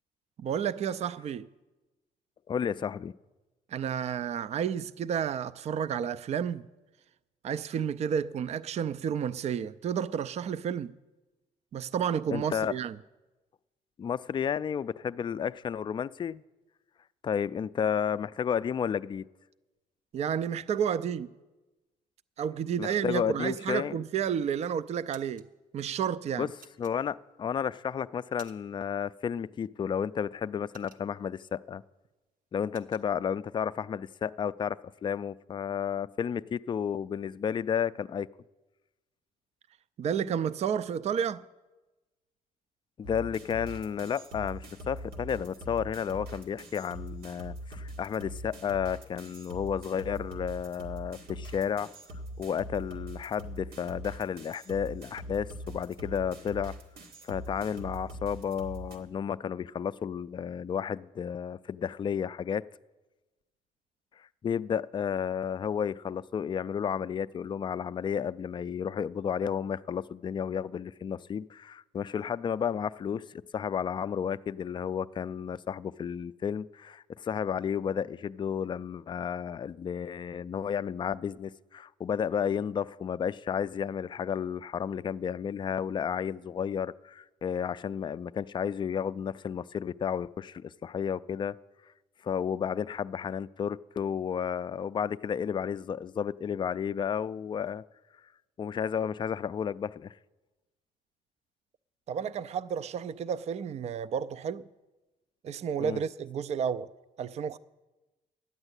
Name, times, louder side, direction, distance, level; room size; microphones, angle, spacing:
voice 1, 0.4-1.5 3.7-6.6 7.4-10.9 11.7-12.9 20.1-21.3 22.4-25.4 25.7-26.5 40.0-41.4 102.1-104.6 105.4-106.9 107.2-107.6, right 8 dB, 45° right, 0.4 m, -31 dB
voice 2, 2.5-3.1 12.3-12.7 14.0-16.4 17.2-19.3 22.8-24.0 26.4-26.5 26.8-31.8 32.5-38.3 43.0-51.9 52.4-56.7 57.2-62.6 64.2-91.6 92.2-97.8 98.6-100.1 105.8-106.0, left 7 dB, 30° left, 0.3 m, -32 dB
sound 1, 24.9-25.5 26.6-27.5 27.9-28.9 29.1-29.4 29.8-31.5 31.8-32.0 32.3-33.1, right 6 dB, 65° right, 1.0 m, -55 dB
sound 2, 43.0-59.0, equal, 85° right, 1.9 m, -42 dB
11.0 x 8.8 x 8.1 m
cardioid pair, 85°, 15 cm